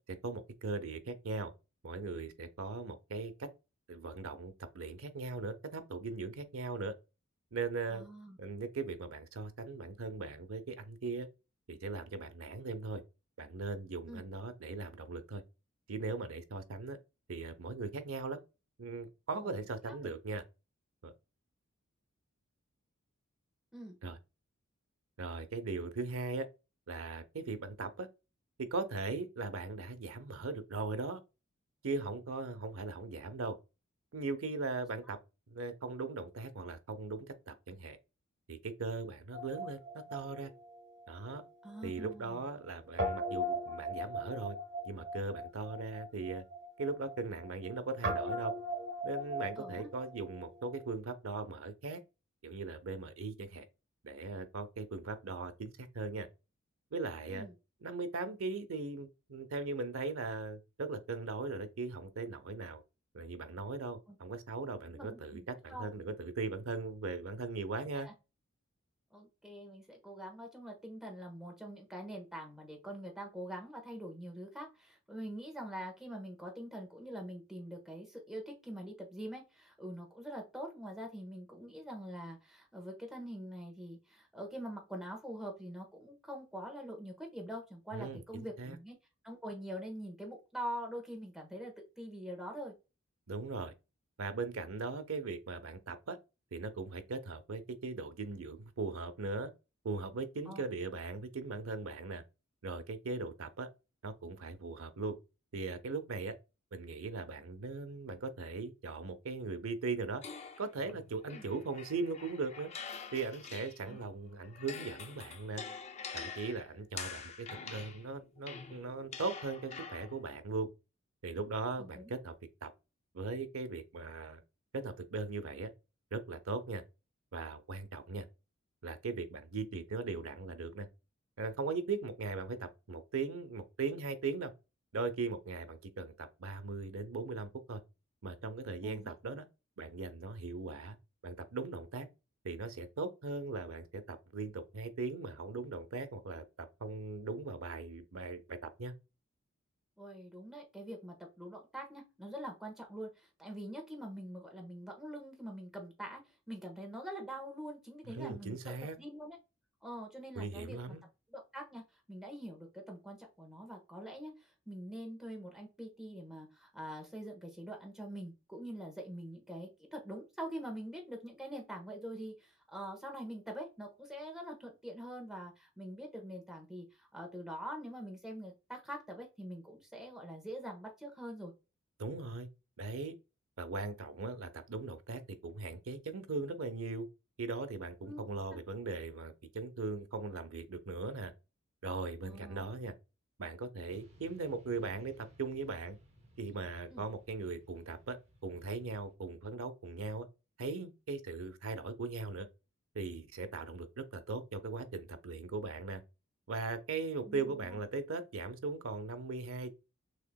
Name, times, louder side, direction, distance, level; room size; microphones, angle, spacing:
voice 1, 0.1-1.5 1.8-3.5 3.9-6.9 7.5-8.1 8.4-11.3 11.7-13.0 13.4-15.4 15.9-17.0 17.3-18.4 18.8-20.4 21.0-21.1 24.0-24.2 25.2-26.5 26.9-28.1 28.6-31.2 31.8-33.6 34.1-35.2 35.5-38.0 38.5-40.5 41.1-41.4 41.8-44.6 44.8-46.4 46.8-48.5 49.0-52.0 52.4-53.7 54.0-56.3 56.9-57.5 57.8-62.8 63.1-68.1 87.9-88.2 88.6-88.8 93.3-93.7 94.2-96.2 96.5-99.5 99.8-102.2 102.6-103.7 104.0-105.2 105.5-106.4 106.7-110.2 110.6-112.7 113.1-115.6 116.1-120.7 121.2-122.3 122.6-122.7 123.1-124.4 124.7-125.7 126.1-126.8 127.3-128.3 128.8-130.9 131.4-134.5 134.9-137.8 138.2-139.5 139.8-141.0 141.2-142.1 142.4-148.9 158.1-159.0 160.4-161.0 182.0-182.5 182.8-183.1 183.6-187.1 187.4-191.3 191.8-192.9 193.4-196.0 196.4-198.2 198.4-200.3 200.6-202.5 202.9-206.0 206.5-209.7, right 3 dB, 90° right, 0.7 m, -39 dB
voice 2, 7.9-8.4 14.1-14.3 19.3-19.5 20.0-20.1 23.7-24.0 41.6-42.4 49.6-49.9 57.3-57.5 64.1-64.2 64.9-65.9 67.9-68.1 69.1-89.0 89.2-92.7 100.5-100.6 111.3-111.4 113.8-114.0 121.8-122.1 138.8-139.1 150.0-156.2 156.5-159.4 159.8-161.0 161.3-181.5 188.1-188.3 188.5-188.6 192.2-192.7 196.9-197.0 207.2-207.8, equal, ahead, 1.2 m, -45 dB
Guitar, 39.3-41.7 42.0-42.1 43.0-50.8, right 1 dB, 55° right, 1.0 m, -39 dB
sound 1, 110.2-114.0 114.4-120.2, left 6 dB, 30° left, 0.4 m, -46 dB
Motorcycle / Traffic noise roadway noise, 193.9-199.1, equal, 30° right, 0.9 m, -62 dB
6.3 x 2.9 x 2.2 m
head